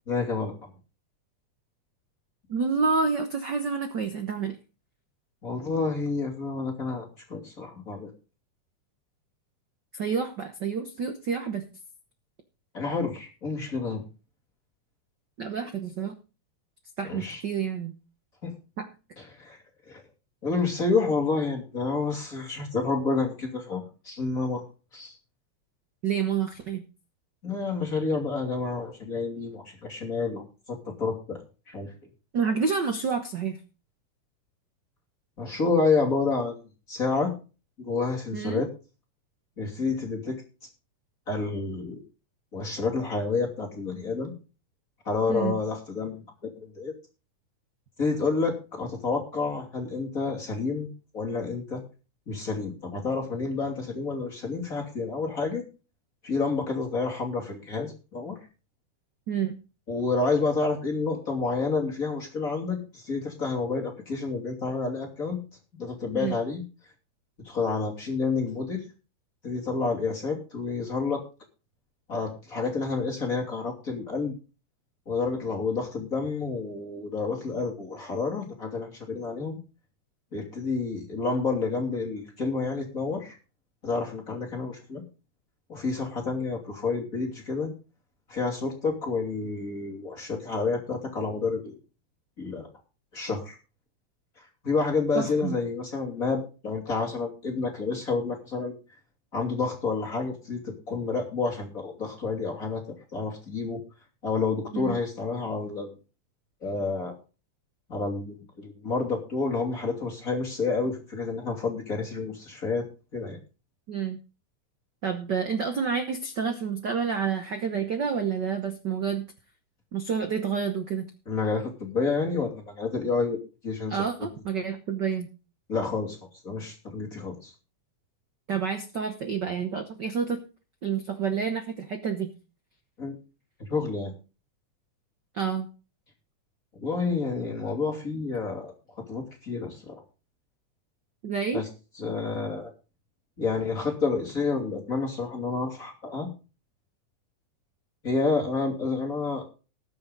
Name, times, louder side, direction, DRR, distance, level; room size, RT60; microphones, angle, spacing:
voice 1, 0.1-0.7 5.4-8.1 12.7-14.0 17.0-17.4 18.4-18.5 19.2-19.6 19.9-20.0 20.4-24.6 24.9-25.1 27.4-30.4 30.7-31.4 31.7-31.9 35.4-36.6 36.9-37.3 37.8-38.7 39.6-40.4 41.3-42.0 42.5-44.3 45.0-46.9 48.0-51.8 52.3-55.6 56.2-58.4 59.9-65.4 65.8-66.6 67.4-68.8 69.4-71.2 72.1-74.3 75.1-79.6 80.3-83.4 83.8-85.0 85.7-87.7 88.3-91.8 92.4-92.7 93.1-93.6 94.6-98.7 99.3-102.8 103.1-103.8 104.2-105.9 106.6-107.1 107.9-112.9 113.1-113.4 121.3-123.4 123.6-124.0 125.7-126.2 126.4-127.5 133.0-133.2 133.6-134.1 136.8-138.7 139.1-140.0 141.5-141.7 142.0-142.7 143.4-146.3 148.0-149.5, left 4 dB, 25° left, -1 dB, 2.9 m, -29 dB
voice 2, 2.5-4.5 9.9-11.6 15.4-16.2 17.0-17.9 18.8-18.9 26.0-26.8 32.3-33.6 38.3-38.6 45.3-45.6 59.3-59.6 66.1-66.4 95.1-95.6 104.7-105.0 113.9-114.2 115.0-119.3 119.9-121.1 123.9-125.3 128.5-130.4 130.8-132.3 135.3-135.7 141.2-141.6, right 6 dB, 85° right, 7 dB, 0.9 m, -29 dB
19.5 x 7.0 x 3.9 m, 0.34 s
omnidirectional pair, 3.6 m